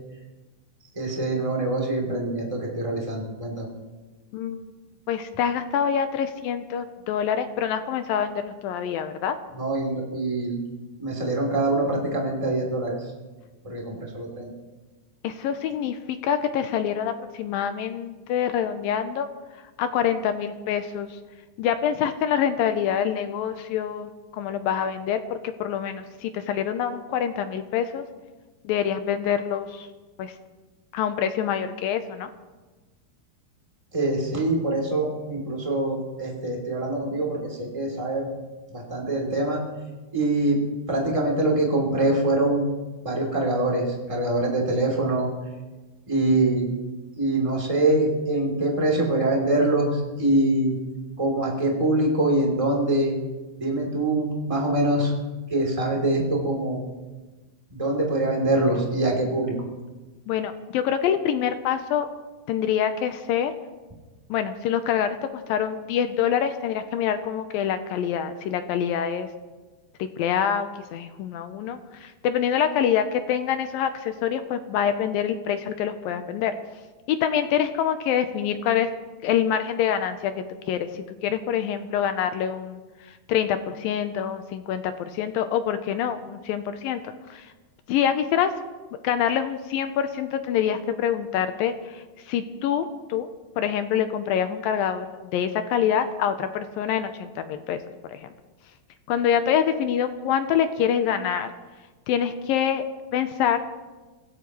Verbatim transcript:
ese nuevo negocio y emprendimiento que estoy realizando? Cuéntame. Mm, Pues te has gastado ya trescientos dólares, pero no has comenzado a venderlos todavía, ¿verdad? No, y, y me salieron cada uno prácticamente a diez dólares, porque compré solo treinta. Eso significa que te salieron aproximadamente, redondeando, a cuarenta mil pesos. ¿Ya pensaste en la rentabilidad del negocio? ¿Cómo los vas a vender? Porque por lo menos si te salieron a unos cuarenta mil pesos, deberías venderlos pues a un precio mayor que eso, ¿no? Eh, sí, por eso incluso este, estoy hablando contigo porque sé que sabes bastante del tema y prácticamente lo que compré fueron varios cargadores, cargadores de teléfono y, y no sé en qué precio podría venderlos y como a qué público y en dónde. Dime tú más o menos que sabes de esto, como dónde podría venderlos y a qué público. Bueno, yo creo que el primer paso tendría que ser, bueno, si los cargadores te costaron diez dólares, tendrías que mirar como que la calidad, si la calidad es triple A, quizás es uno a uno. Dependiendo de la calidad que tengan esos accesorios, pues va a depender el precio al que los puedas vender. Y también tienes como que definir cuál es el margen de ganancia que tú quieres. Si tú quieres, por ejemplo, ganarle un treinta por ciento, un cincuenta por ciento o, ¿por qué no?, un cien por ciento. Si ya quisieras ganarles un cien por ciento, tendrías que preguntarte si tú, tú, por ejemplo, le comprarías un cargador de esa calidad a otra persona en ochenta mil pesos, por ejemplo. Cuando ya te hayas definido cuánto le quieres ganar, tienes que pensar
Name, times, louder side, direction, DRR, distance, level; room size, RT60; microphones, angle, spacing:
voice 1, 0.9-3.7 9.5-10.6 11.0-13.1 13.6-14.5 33.9-38.3 38.7-39.6 40.1-40.6 40.9-42.7 43.0-45.3 46.1-46.7 47.1-50.8 51.2-53.2 53.6-55.1 55.5-56.8 57.7-59.5, right 2 dB, 10° right, -1 dB, 2.5 m, -24 dB
voice 2, 4.3-4.6 5.1-9.4 15.2-19.3 19.8-21.2 21.6-24.1 24.4-28.0 28.6-29.9 30.2-30.3 30.9-32.3 60.3-62.1 62.5-63.5 64.3-69.3 70.0-76.5 77.1-78.9 79.2-82.8 83.3-87.5 87.9-88.5 89.0-93.3 93.6-97.8 98.1-98.3 99.1-101.5 102.1-102.8 103.1-103.6, left 9 dB, 80° left, 9 dB, 2.3 m, -26 dB
25.5 x 17.0 x 3.2 m, 1.2 s
omnidirectional pair, 4.6 m